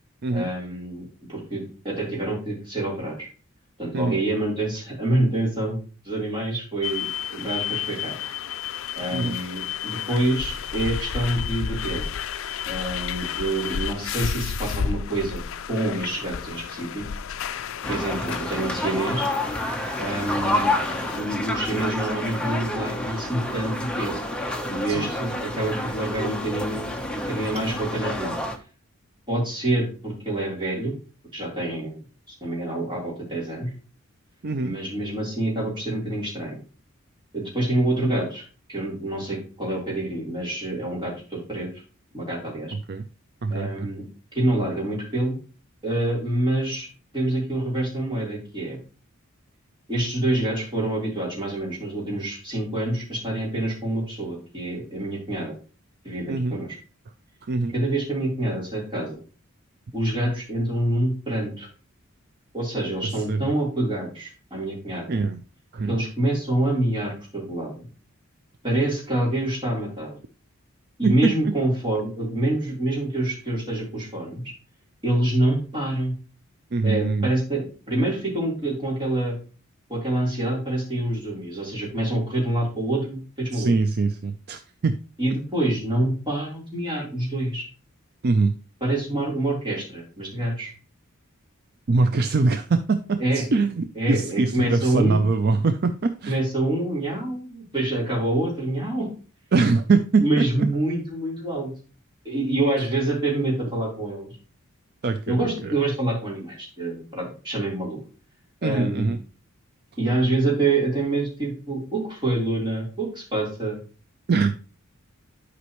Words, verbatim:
Uhum. Ahm, porque até tiveram que, que ser alterados. Portanto, logo Uhum. aí a manutenção, a manutenção dos animais foi, entre aspas, foi cara. Uhum. Ahm, depois é a questão de, de preço. Ahm, eu não sei se se passa alguma coisa com estes gatos em específico. Por exemplo, eu tenho um siamês. Ahm, o- os siamês normalmente não têm tanto peso. E este acaba por largar um bocadinho, um bocadinho mais para o canal. Pode ser porque ele é velho, porque já tem, se não me engano, à à volta de dez anos, Uhum. mas mesmo assim acaba por ser um bocadinho estranho. Eu depois tenho um outro gato, que eu não sei qual é o pedigree, mas é um gato todo preto, uma gata, aliás, Ok. Ok, ok. ahm, que não larga muito pelo, ah, mas temos aqui o reverso da moeda, que é, estes dois gatos foram habituados, mais ou menos nos últimos cinco anos, a estarem apenas com uma pessoa, que é a minha cunhada, que vive aqui Uhum. connosco. Uhum. Cada vez que a minha cunhada sai de casa, os gatos entram num pranto. Ou seja, eles A estão sério. tão apegados à minha cunhada Yeah. que eles Uhum. começam a miar por todo lado. Parece que alguém os está a matar. E mesmo conforme, menos, mesmo que eu, que eu esteja com os fones, eles não param. É, Uhum. parece que, primeiro ficam que- com aquela, com aquela ansiedade, parece que têm uns zombies. Ou seja, começam a correr de um lado para o outro, feitos Sim, malucos. sim, sim. E depois não param de miar, os dois. Uhum. Parece uma, uma orquestra, mas de gatos. Uma orquestra de gatos. É, Isso, é, é, isso não deve começa ser nada um, bom. começa um, miau, depois acaba o outro, miau, mas muito, muito alto. E, e eu às vezes até me meto a falar com eles. Ok, Eu gosto, eu ok. gosto de falar com animais, eh, pronto, chamei-me maluco. Uhum, Ahm, uhum. e às vezes até, até mesmo tipo, o que foi, Luna? O que se passa?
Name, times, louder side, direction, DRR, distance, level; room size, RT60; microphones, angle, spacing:
voice 1, 0.3-3.3 3.8-5.8 6.0-7.1 7.3-8.2 9.0-12.1 12.7-15.4 15.7-17.0 17.8-19.3 20.0-20.7 21.2-24.2 24.7-28.4 29.3-30.9 31.3-33.7 34.6-36.6 37.3-38.4 38.7-41.7 42.1-42.7 43.5-44.0 44.3-45.3 45.8-46.9 47.1-48.8 49.9-55.5 56.0-56.7 57.7-59.2 59.9-61.7 62.5-65.2 65.9-67.9 68.6-70.2 71.0-74.4 75.0-76.1 76.8-79.4 79.9-83.7 85.2-87.6 88.8-90.7 93.2-93.4 94.0-95.3 96.3-99.1 100.2-101.7 102.2-104.3 105.3-108.0 108.6-109.1 110.0-113.8, right 1 dB, 20° right, -4 dB, 3.8 m, -26 dB
Camio escombraries, 6.8-21.2, left 7 dB, 65° left, 0.4 m, -32 dB
sound 1, 17.8-28.6, left 1 dB, 5° left, 0.8 m, -29 dB
voice 2, 24.9-25.4 34.4-34.7 42.7-43.1 43.4-43.9 56.3-56.6 57.4-57.7 63.1-63.5 65.1-65.4 65.7-66.0 71.0-71.5 76.7-77.3 83.5-85.0 88.2-88.6 91.9-96.4 99.5-100.3 100.6-100.7 105.0-105.7 108.6-109.2 114.3-114.6, right 3 dB, 50° right, 9 dB, 0.5 m, -23 dB
11.0 x 5.2 x 3.0 m, 0.36 s
head